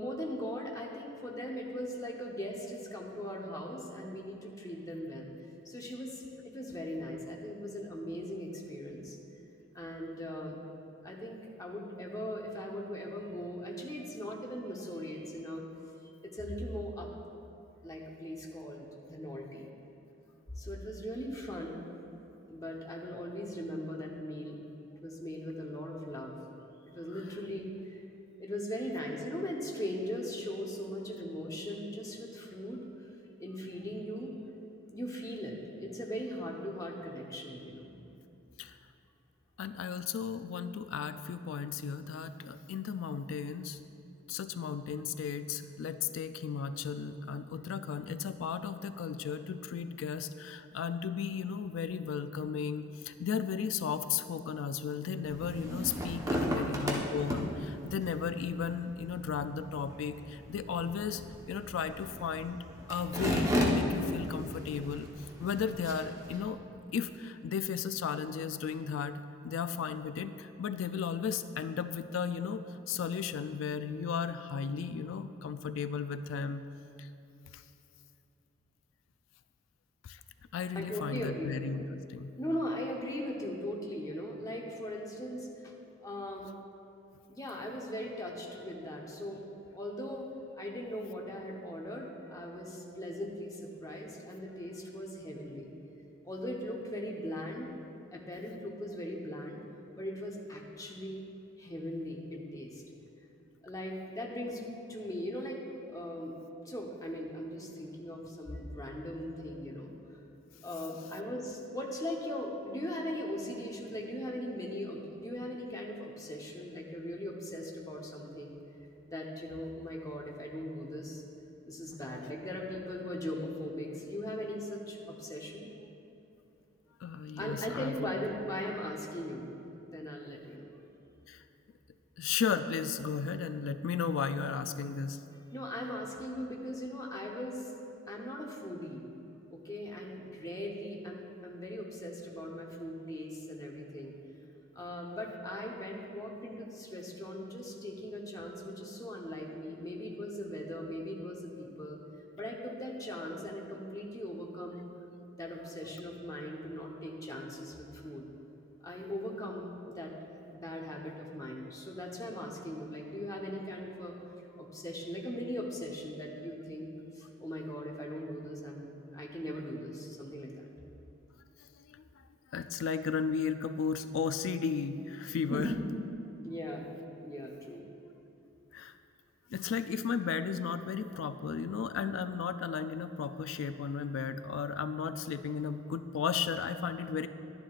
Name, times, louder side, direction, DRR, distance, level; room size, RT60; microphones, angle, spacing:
voice 1, 0.0-5.3 5.6-9.2 9.7-10.6 11.0-15.9 16.2-17.3 17.8-19.7 20.6-21.8 22.5-24.6 25.0-26.3 26.9-28.0 28.4-33.1 33.4-34.3 34.9-37.9 56.3-56.6 80.7-81.6 82.4-85.7 86.0-86.5 87.3-89.4 89.7-90.3 90.6-95.7 96.2-97.7 98.1-99.6 99.9-101.2 101.6-102.8 103.6-105.6 105.9-106.4 106.6-109.9 110.6-118.6 119.1-121.2 121.6-125.7 127.4-130.7 135.5-137.7 138.1-139.0 139.5-144.1 144.7-152.0 152.3-154.8 155.4-158.2 158.8-159.7 159.9-160.1 160.5-164.2 164.5-170.6 175.5-175.9 176.4-176.9 177.2-177.9, equal, 15° left, -1 dB, 0.9 m, -39 dB
voice 2, 39.6-43.8 44.3-61.2 61.5-62.6 62.9-66.6 66.9-76.6 77.0-77.1 77.5-77.6 80.0-80.2 80.5-82.3 122.1-122.2 127.0-128.1 131.3-131.4 132.2-135.2 171.7-172.0 172.5-175.7 178.7-179.0 179.5-187.3, left 6 dB, 85° left, 12 dB, 0.3 m, -35 dB
sound 1, 55.2-66.4, equal, 15° right, 1.0 m, -35 dB
11.5 x 10.5 x 2.4 m, 2.7 s
head